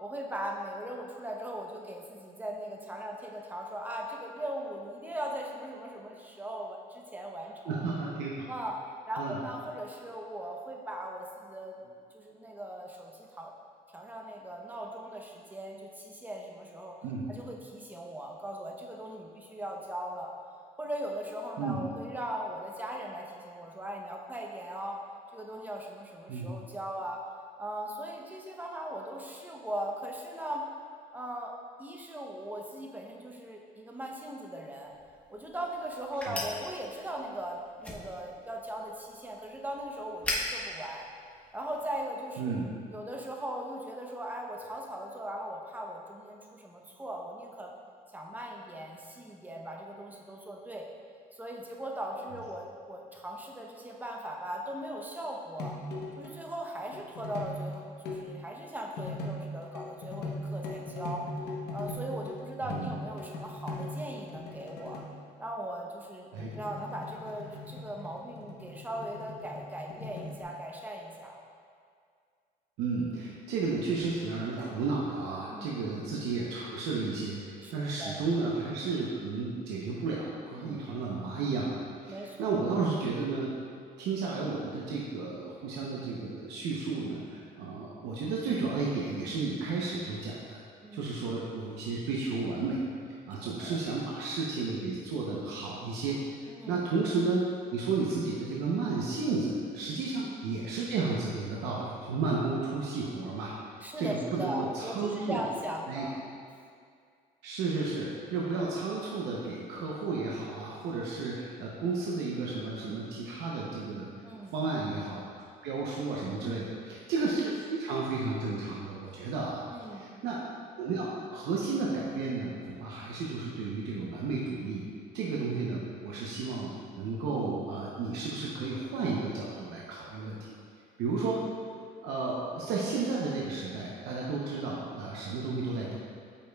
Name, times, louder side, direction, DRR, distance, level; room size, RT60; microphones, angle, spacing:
voice 1, 0.0-7.9 8.5-8.7 9.1-13.5 13.9-17.0 17.3-20.3 20.8-25.0 25.3-27.2 27.6-30.6 31.1-31.5 31.8-34.9 35.3-41.1 41.5-42.6 42.9-47.7 48.1-50.8 51.3-55.8 56.2-61.2 61.7-65.0 65.4-71.4 75.5-75.7 77.6-77.7 78.0-78.2 80.5-80.8 82.1-82.4 90.8-91.0 93.4-93.8 96.5-96.8 99.8-100.0 103.8-106.3 114.2-114.5 116.4-116.7 119.7-120.1, right 1 dB, 10° right, 0 dB, 0.8 m, -39 dB
voice 2, 7.7-8.4 9.2-9.4 17.0-17.3 21.6-21.9 26.3-26.5 36.3-36.4 42.4-42.7 62.7-62.9 66.3-66.5 72.8-83.5 84.0-90.6 90.9-105.4 105.9-106.0 107.4-114.1 114.5-115.2 115.6-119.6 119.9-120.4 120.8-124.8 125.1-130.4 131.0-131.4 132.0-135.9, right 4 dB, 90° right, -4 dB, 0.7 m, -33 dB
sound 1, 34.8-42.0, left 1 dB, 10° left, 1.1 m, -41 dB
sound 2, 55.6-56.4 56.9-58.4 59.0-65.1 66.4-70.4, left 2 dB, 75° left, 1.0 m, -40 dB
8.4 x 5.2 x 2.3 m, 2.2 s
cardioid pair, 110°, 17 cm